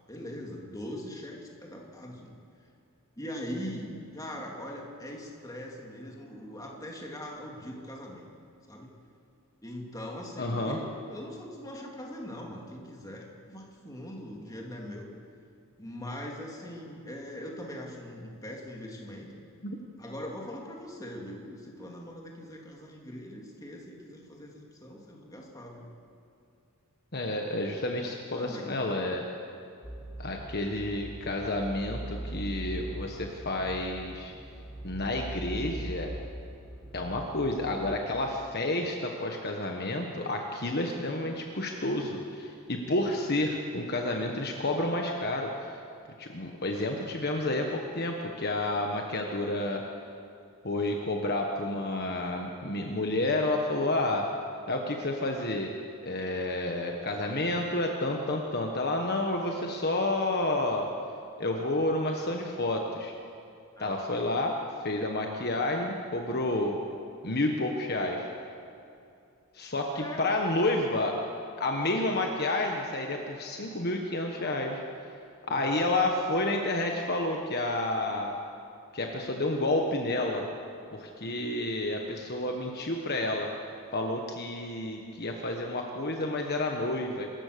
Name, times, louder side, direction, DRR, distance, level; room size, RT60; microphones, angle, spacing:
voice 1, 0.1-2.3 3.2-8.3 8.7-8.9 9.6-15.0 15.8-19.3 20.0-25.9 28.3-28.7 63.8-63.9 69.9-70.2 75.5-75.6 81.2-81.4, equal, 15° left, -1 dB, 2.9 m, -41 dB
voice 2, 10.4-10.8 19.6-19.8 27.1-29.3 30.2-34.3 34.8-36.1 36.9-45.8 46.2-49.8 50.6-54.3 54.7-55.7 56.0-60.9 61.4-63.1 63.8-66.8 67.2-68.3 69.5-71.2 71.6-74.8 75.5-78.3 78.9-80.5 80.9-83.5 83.9-87.3, left 2 dB, 45° left, 2 dB, 1.4 m, -30 dB
sound 1, 29.8-38.0, right 1 dB, ahead, 1.9 m, -41 dB
26.0 x 14.5 x 6.9 m, 2.6 s
head